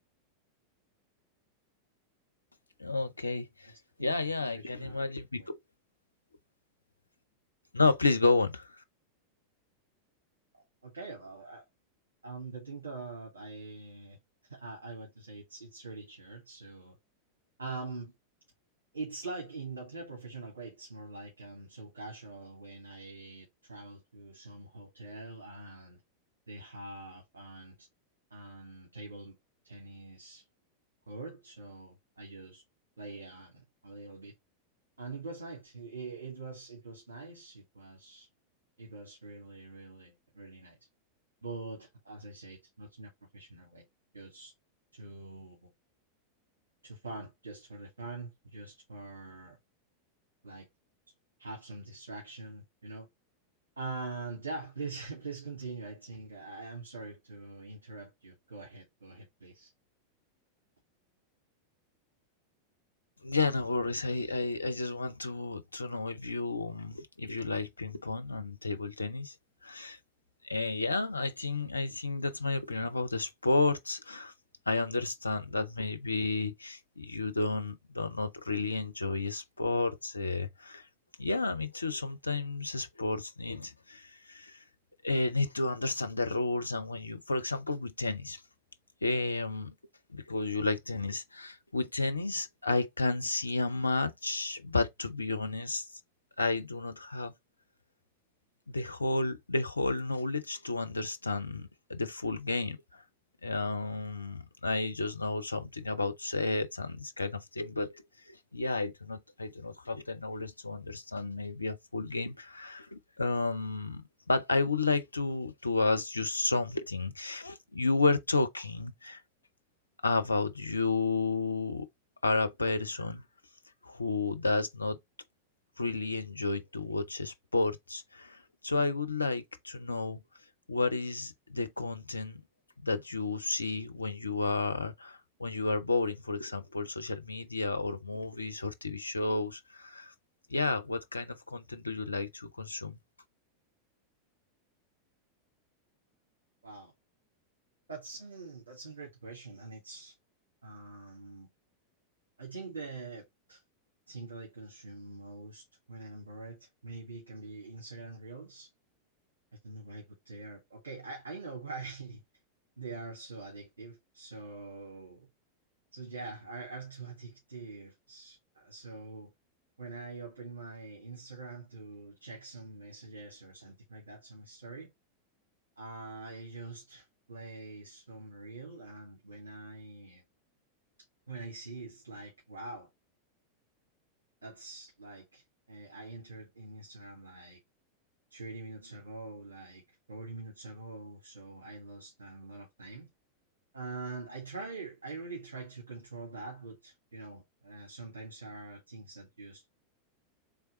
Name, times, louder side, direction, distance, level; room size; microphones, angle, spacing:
voice 1, 2.8-3.7 4.0-5.6 7.7-8.8 63.2-69.4 69.6-70.0 70.4-74.3 74.7-80.9 81.2-84.6 85.0-88.4 89.0-89.7 90.1-95.9 96.4-97.3 98.7-103.0 103.4-119.2 120.0-121.9 122.2-123.2 123.8-125.0 125.8-130.2 130.7-132.4 132.8-140.1 140.5-143.0, left 3 dB, 80° left, 0.5 m, -32 dB
voice 2, 4.0-5.0 5.4-5.5 10.8-11.6 12.2-17.0 17.6-18.1 18.9-26.0 26.5-27.9 28.3-29.4 29.6-30.4 31.1-32.6 33.0-34.3 35.0-38.3 38.8-40.8 41.4-43.8 44.1-44.5 44.9-45.7 46.8-49.6 50.4-50.7 51.4-53.1 53.8-59.7 146.6-146.9 147.9-150.1 150.6-151.5 152.4-153.6 154.1-158.7 159.6-162.2 162.8-165.3 165.9-169.3 169.8-174.9 175.8-180.2 181.3-182.9 184.4-187.6 188.3-189.8 190.1-193.1 193.7-199.8, right 3 dB, 75° right, 1.8 m, -44 dB
3.7 x 3.4 x 3.7 m
figure-of-eight pair, 90°, 0 cm